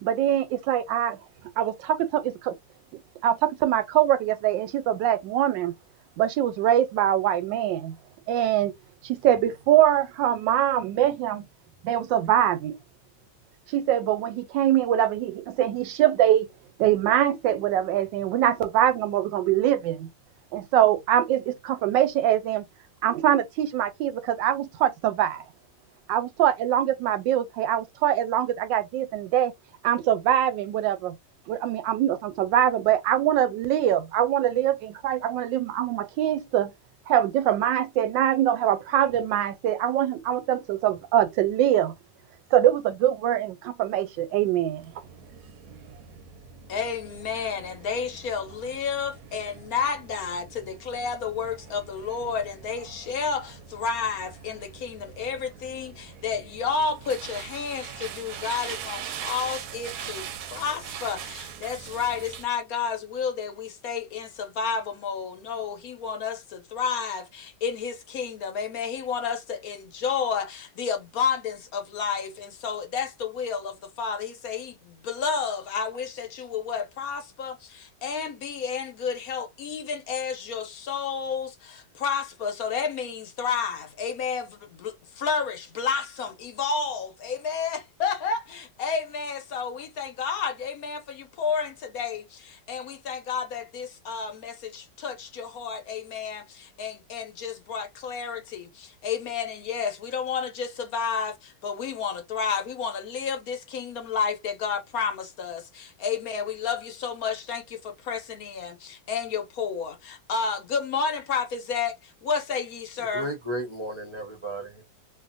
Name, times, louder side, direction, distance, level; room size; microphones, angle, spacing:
voice 1, 0.0-1.2 1.6-2.6 3.2-5.7 6.2-7.9 8.3-8.7 9.0-11.5 11.8-12.8 13.7-16.5 16.8-20.1 20.5-22.6 23.0-25.4 26.1-29.5 29.8-31.1 31.5-36.7 37.1-41.9 42.5-44.9, right 11 dB, 90° right, 1.3 m, -23 dB
sound 1, 44.8-62.5, right 7 dB, 70° right, 1.0 m, -42 dB
voice 2, 46.7-113.3, left 6 dB, 60° left, 1.1 m, -31 dB
voice 3, 113.1-114.8, right 1 dB, 30° right, 0.5 m, -33 dB
2.8 x 2.4 x 2.5 m
omnidirectional pair, 2.0 m